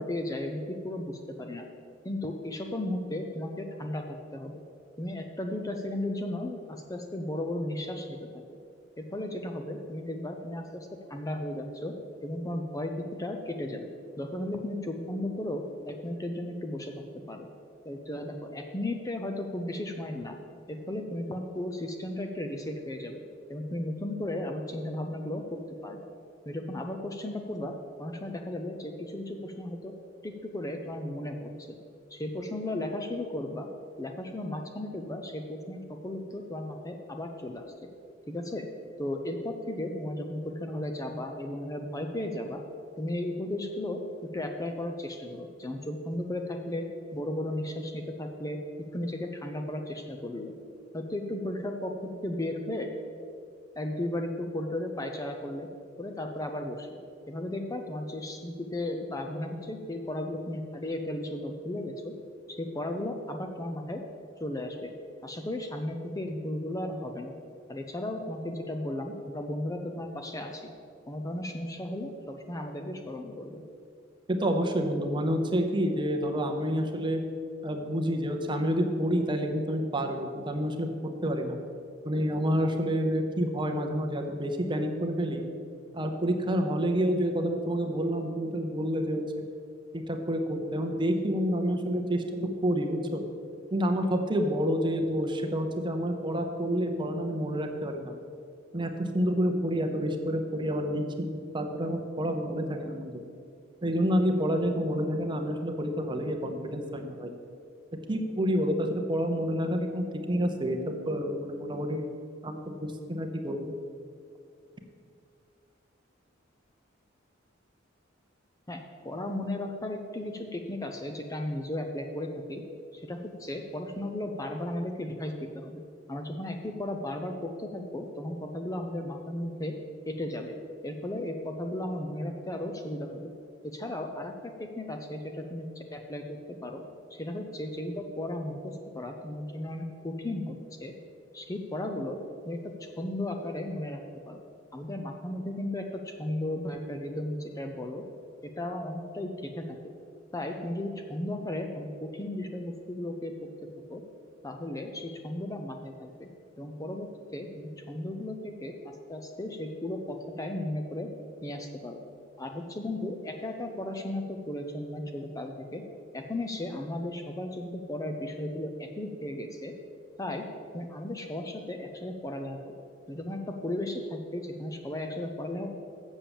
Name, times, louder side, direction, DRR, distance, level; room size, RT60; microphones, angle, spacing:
voice 1, 0.0-1.7 2.0-4.6 5.0-8.6 9.0-11.9 12.2-13.9 14.2-17.5 17.8-20.4 20.7-23.2 23.5-26.1 26.5-30.0 30.2-31.8 32.1-33.7 34.0-37.6 38.3-38.7 39.0-42.6 43.0-46.9 47.1-48.6 48.9-50.5 50.9-52.9 53.8-55.7 56.0-57.0 57.3-62.1 62.5-64.0 64.4-64.9 65.2-67.3 67.7-70.7 71.1-73.6 118.7-122.6 122.9-125.8 126.1-129.7 130.1-130.5 130.8-133.3 133.6-136.8 137.1-140.9 141.3-142.2 142.5-144.0 144.3-144.4 144.7-148.0 148.4-149.8 150.3-153.3 153.9-154.0 154.4-156.3 156.6-161.1 161.4-162.0 162.4-165.8 166.1-169.7 170.2-170.5 170.7-172.8 173.1-175.7, left 1 dB, 15° left, 4 dB, 0.5 m, -35 dB
voice 2, 74.3-77.2 77.6-80.9 81.2-81.6 82.0-85.4 85.9-89.5 89.9-92.2 92.6-93.2 93.7-98.1 98.7-101.3 101.5-103.1 103.8-107.3 108.1-110.8 111.0-112.1 112.4-113.8, equal, 25° right, 4 dB, 0.8 m, -28 dB
7.4 x 7.0 x 7.1 m, 2.4 s
head